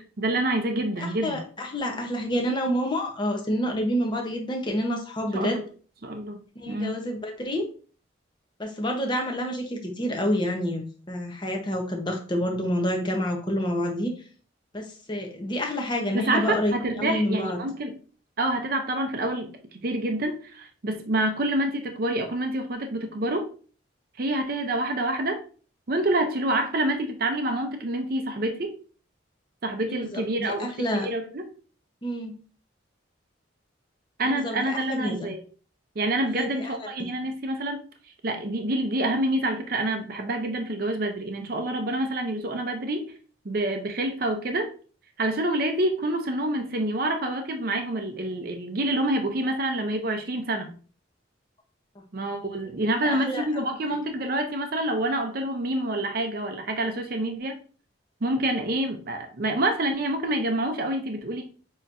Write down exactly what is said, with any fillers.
ده اللي أنا عايزاه جدًا، جدًا. أحلى أحلى أحلى حاجة يعني أنا وماما آه، سِنّنا قريبين من بعض جدًا كإننا صحاب ما شاء الله، بجد. ما شاء الله. هي إمم. اتجوزت بدري، بس برضه ده عمل لها مشاكل كتير أوي يعني في حياتها، وكانت ضغط برضه موضوع الجامعة وكلّه مع بعضيه، بس دي أحلى حاجة إن بس إحنا بقى عارفة قريبين أوي هترتاح من يعني بعض. ممكن آه، هتتعب طبعًا في الأول كتير جدًا، بس مع كل ما أنتِ تكبري أو كل ما أنتِ وأخواتِك بتكبروا، هي هتهدى واحدة، واحدة وأنتم اللي هتشيلوها، عارفة لمّا أنتِ بتتعاملي مع مامتِك إن أنتِ صاحبتي، صاحبتي بالضبط، الكبيرة دي أو أختي أحلى الكبيرة وكده؟ إمم. أنا بالضبط، دي أنا ده اللي أحلى أنا ميزة. عايزاه، يعني أنا بجد هي إن دي شاء أحلى الله يعني ميزة. أنا نِفْسي مثلًا لأ دي دي دي أهم ميزة على فكرة أنا باحبها جدًا في الجواز بدري، إن إن شاء الله ربنا مثلًا يرزقنا بدري ب بخِلفة وكده، علشان ولادي يكونوا سِنّهم من سِنّي وأعرف أواكب معاهم ال ال الجيل اللي هُم هيبقوا فيه مثلًا لمّا يبقوا عشرين سَنة. صح. ما هو يعني عارفة ده لمّا أنتِ أحلى تشوفي باباكِ أحلى ومامتِك دلوقتي مثلًا لو أنا قُلت لهم meme والّا حاجة والّا حاجة على السوشيال ميديا ممكن إيه م م مثلًا يعني ممكن ما يجمّعوش أوي أنتِ بتقولي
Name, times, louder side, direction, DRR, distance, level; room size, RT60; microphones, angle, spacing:
voice 1, 0.2-1.4 5.3-5.7 6.0-6.4 6.7-7.0 16.1-18.0 18.4-23.5 24.2-25.4 25.9-28.7 29.6-31.4 34.2-35.4 36.0-37.8 38.2-43.1 43.4-44.7 45.2-50.7 52.1-57.5 58.2-61.4, right 1 dB, 50° right, 4 dB, 0.6 m, -27 dB
voice 2, 1.0-5.6 6.6-7.6 8.6-14.1 14.7-17.6 29.9-31.1 32.0-32.3 34.2-35.3 36.3-36.9 52.8-53.5, equal, 25° left, 2 dB, 0.8 m, -28 dB
6.6 x 2.9 x 2.6 m, 0.40 s
head